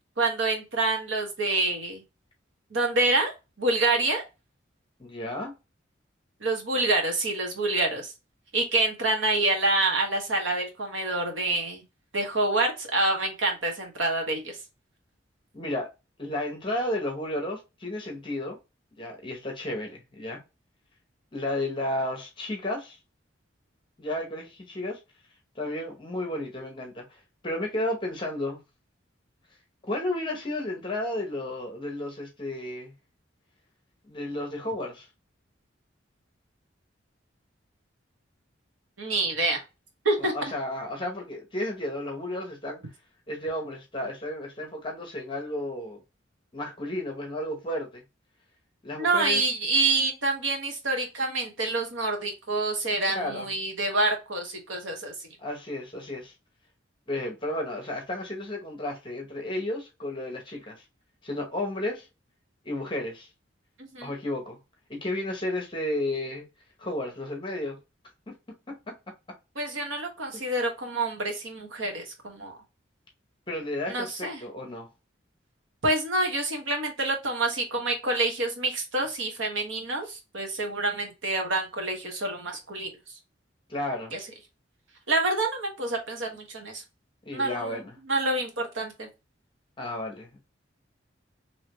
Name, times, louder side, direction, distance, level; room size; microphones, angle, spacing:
voice 1, 0.2-2.0 2.7-3.3 3.6-4.2 6.4-8.1 8.5-11.8 12.1-14.6 39.0-39.6 40.0-40.3 49.0-55.1 63.8-64.1 69.6-72.5 73.9-74.4 75.8-82.9 84.1-84.2 85.1-86.8 87.3-89.1, right 2 dB, 85° right, 1.1 m, -27 dB
voice 2, 5.0-5.5 15.5-15.9 16.2-18.6 19.0-20.4 21.3-23.0 24.0-25.0 25.6-28.6 29.9-32.9 34.1-35.1 40.2-42.8 43.3-46.0 46.5-48.0 48.8-49.4 53.1-53.5 55.4-56.3 57.1-60.8 61.2-62.1 62.6-63.3 64.0-64.6 64.9-66.4 66.8-67.8 68.3-68.4 68.7-68.8 73.5-74.9 83.7-84.2 87.2-88.0 89.8-90.4, left 1 dB, 25° left, 0.8 m, -32 dB
3.2 x 2.9 x 2.9 m
head